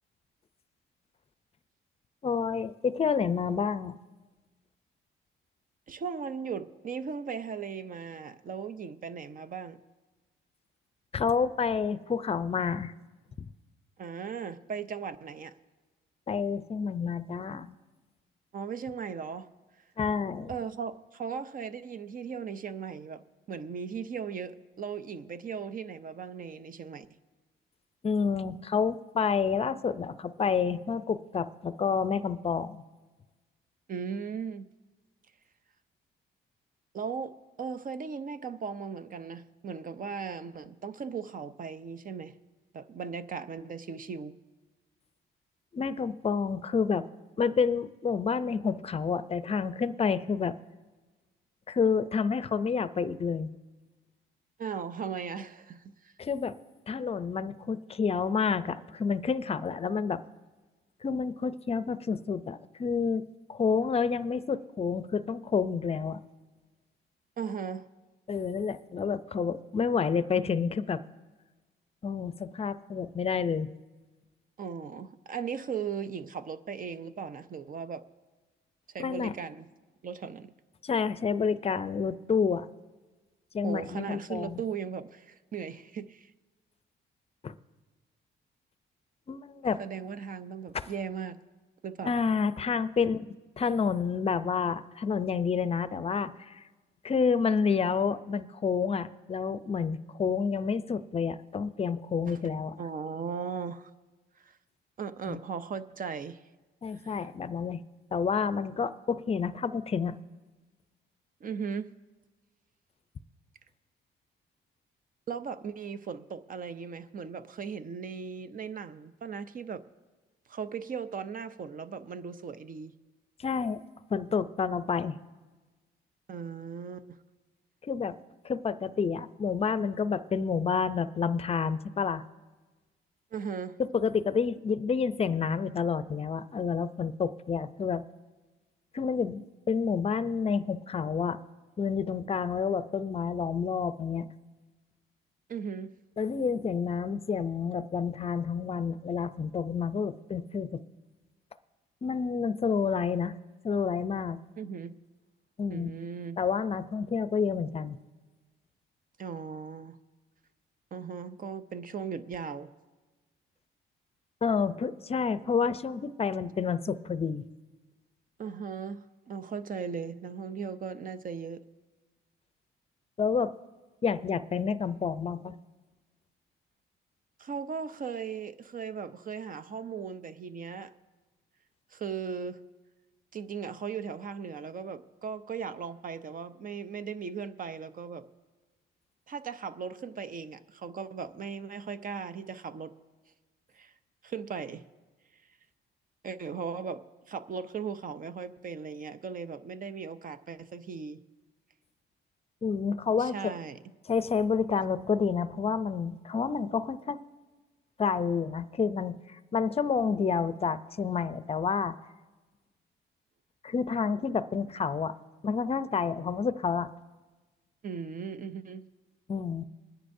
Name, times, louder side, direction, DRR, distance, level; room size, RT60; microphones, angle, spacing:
voice 1, 2.2-4.0 11.1-12.9 16.3-17.8 20.0-20.5 28.0-32.8 45.7-47.0 47.4-50.5 51.7-53.5 56.2-56.6 56.9-60.2 61.0-63.2 63.5-66.2 68.3-71.0 72.0-73.7 79.0-79.3 80.8-82.7 83.5-84.6 87.4-87.5 89.3-89.8 92.0-93.3 93.6-96.6 97.0-102.8 105.3-105.4 106.8-107.8 108.1-110.1 123.4-123.8 124.1-125.2 127.8-128.2 128.4-132.2 133.9-138.0 138.9-141.4 141.8-144.3 146.2-150.8 152.0-153.4 153.6-154.4 155.6-155.9 156.4-158.0 164.4-167.4 173.2-173.5 174.0-175.6 202.6-203.5 204.1-207.2 208.0-212.0 213.6-215.1 215.4-216.9 219.3-219.7, left 6 dB, 30° left, 13 dB, 0.5 m, -29 dB
voice 2, 5.9-9.8 14.0-15.6 18.5-19.5 20.5-27.1 33.9-34.7 36.9-42.3 42.7-44.4 54.6-56.1 67.4-67.9 74.6-78.0 78.9-79.7 80.0-80.5 83.6-86.3 89.8-91.4 91.8-92.2 102.3-102.4 102.8-103.9 104.4-104.6 105.0-106.4 106.9-107.2 111.4-111.9 115.3-119.8 120.5-122.9 126.3-127.2 133.3-133.8 145.5-145.9 154.6-154.9 155.7-156.4 159.2-160.0 160.9-162.7 168.4-171.6 177.4-180.9 181.9-182.6 183.3-188.3 189.3-192.9 193.7-193.9 194.2-194.8 196.2-201.2 203.2-203.8 217.8-218.9, right 6 dB, 45° right, 12 dB, 0.6 m, -37 dB
26.5 x 9.9 x 2.7 m, 1.3 s
cardioid pair, 90°, 20 cm